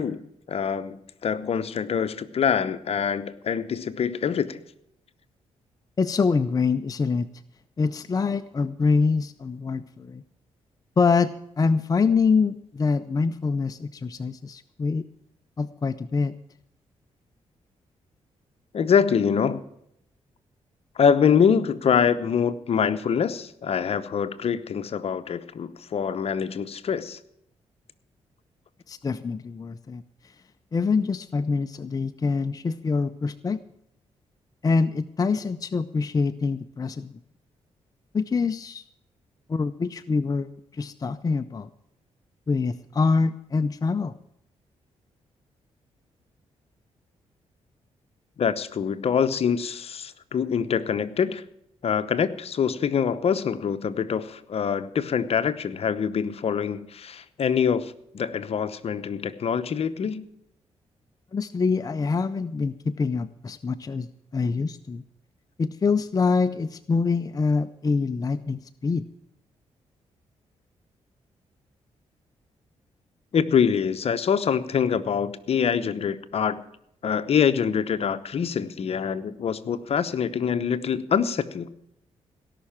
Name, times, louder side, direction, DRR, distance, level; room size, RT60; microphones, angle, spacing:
voice 1, 0.0-4.6 18.7-19.6 21.0-27.2 48.4-51.4 51.8-60.3 73.3-76.6 77.0-81.7, left 7 dB, 60° left, 12 dB, 0.9 m, -25 dB
voice 2, 6.0-7.3 7.8-10.2 11.0-15.1 15.6-16.3 28.9-30.0 30.7-33.6 34.6-37.1 38.1-38.8 39.5-41.7 42.5-44.1 61.3-64.1 64.3-65.0 65.6-69.1, left 4 dB, 30° left, 10 dB, 0.6 m, -25 dB
17.5 x 5.9 x 8.7 m, 0.75 s
cardioid pair, 80°, 12 cm